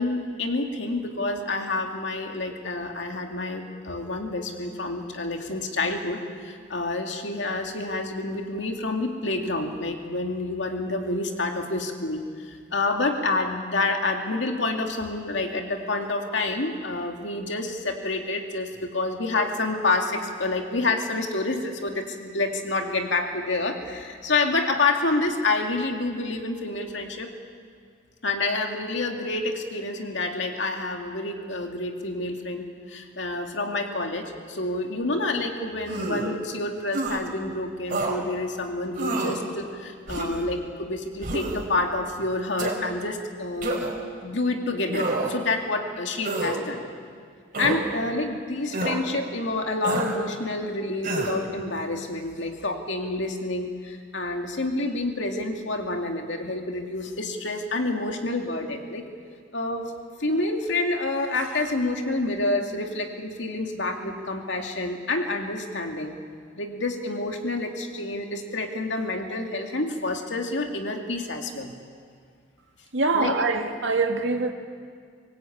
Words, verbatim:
anything because I have my like uh, I had my uh, one best friend from uh, like since childhood. Uh, she has she has been with me from the playground, like when you are in the very start of the school. Uh, but at that at middle point of some like at that point of time, uh, we just separated just because we had some past ex- uh, like we had some stories. So let's let's not get back to there. So, I, but apart from this, I really do believe in female friendship, and I have really a great experience in that. Like I have a very uh, great female friend uh, from my college. So you know that like when once your trust has been broken, or there is someone who just uh, like basically take the part of your heart and just uh, glue it together. So that what uh, she has done. And uh, like these friendship emo- allow emotional release without embarrassment, like talking, listening, and simply being present for one another help reduce stress and emotional burden. Like uh, female friend uh, act as emotional mirrors, reflecting feelings back with compassion and understanding. Like this emotional exchange strengthens the mental health and fosters your inner peace as well. Yeah, Like I, I agree with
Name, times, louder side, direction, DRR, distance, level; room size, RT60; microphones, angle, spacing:
voice 1, 0.0-27.3 28.2-43.9 44.2-46.8 47.6-59.0 59.5-59.9 60.2-66.1 66.6-71.7 73.1-73.3, left 2 dB, 70° left, 3 dB, 2.5 m, -28 dB
sound 1, 35.9-36.3 36.9-37.2 37.9-38.2 39.0-39.4 40.1-40.5 41.2-41.6 42.6-42.8 43.6-44.0 44.9-45.4 46.2-46.6 47.5-47.8 48.7-49.0 49.8-50.2 51.0-51.4, right 2 dB, 50° right, 4.5 m, -28 dB
voice 2, 72.9-74.5, right 3 dB, 75° right, 4 dB, 2.0 m, -24 dB
24.0 x 20.0 x 8.7 m, 2.1 s
head